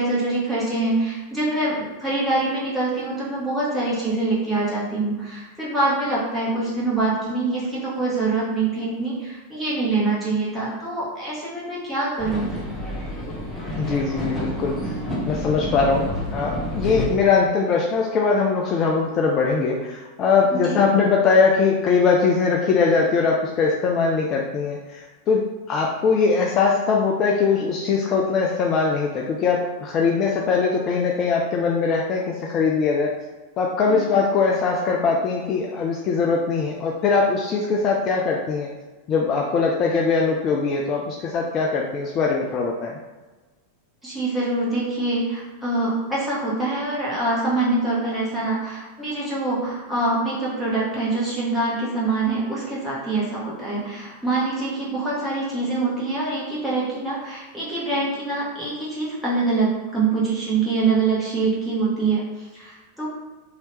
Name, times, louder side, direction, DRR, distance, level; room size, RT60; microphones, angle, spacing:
voice 1, 0.0-12.5 20.5-20.8 33.9-34.0 44.0-63.1, right 3 dB, 5° right, -8 dB, 1.3 m, -24 dB
sound 1, 12.2-17.3, equal, 15° left, 0.8 m, -29 dB
voice 2, 13.8-14.7 15.2-16.0 16.3-25.4 25.7-33.1 33.6-38.7 39.1-43.0, left 5 dB, 35° left, -1 dB, 0.4 m, -21 dB
2.8 x 2.8 x 3.3 m, 1.3 s
figure-of-eight pair, 90°, 0 cm